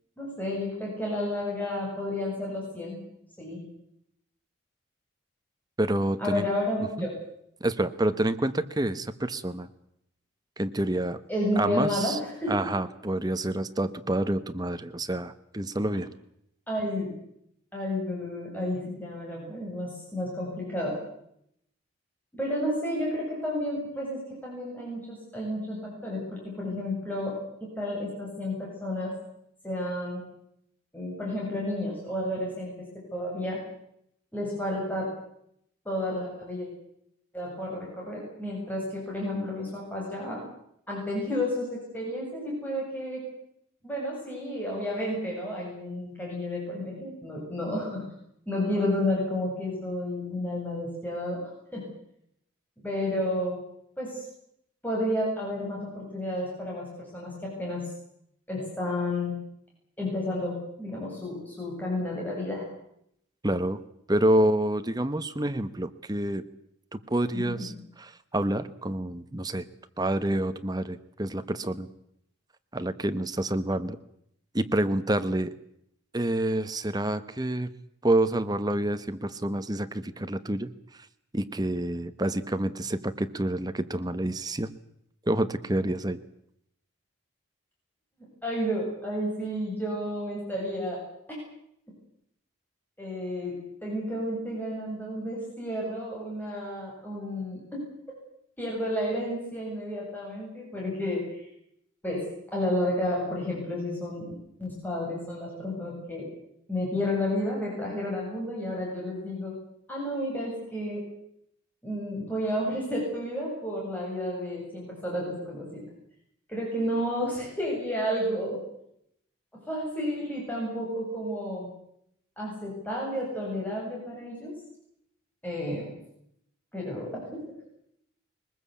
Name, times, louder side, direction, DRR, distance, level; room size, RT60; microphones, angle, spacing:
voice 1, 0.2-3.0 3.4-3.6 6.2-7.1 11.3-12.6 16.7-17.1 17.7-21.0 22.3-29.1 29.6-30.2 30.9-32.7 33.1-33.6 34.3-35.1 35.8-36.7 37.3-40.4 40.9-43.2 43.8-48.0 48.5-51.4 51.7-51.9 52.8-53.6 54.0-54.2 54.8-57.8 58.5-59.3 60.0-62.7 67.3-67.7 88.4-91.0 93.0-97.8 98.6-101.5 102.0-102.2 102.5-104.3 104.6-106.3 106.7-109.6 109.9-111.0 111.8-115.8 116.5-118.6 119.7-121.7 122.4-124.5 125.4-125.9 126.7-127.4, left 1 dB, 10° left, -4 dB, 7.9 m, -31 dB
voice 2, 5.8-6.5 7.0-7.1 7.6-9.7 10.6-11.2 11.6-12.2 12.5-16.1 63.4-63.8 64.1-66.4 66.9-69.6 70.0-71.9 72.7-74.0 74.5-75.5 76.1-77.7 78.0-80.7 81.3-84.7 85.3-86.2, right 1 dB, 20° right, 10 dB, 1.1 m, -28 dB
22.5 x 20.0 x 8.5 m, 0.74 s
head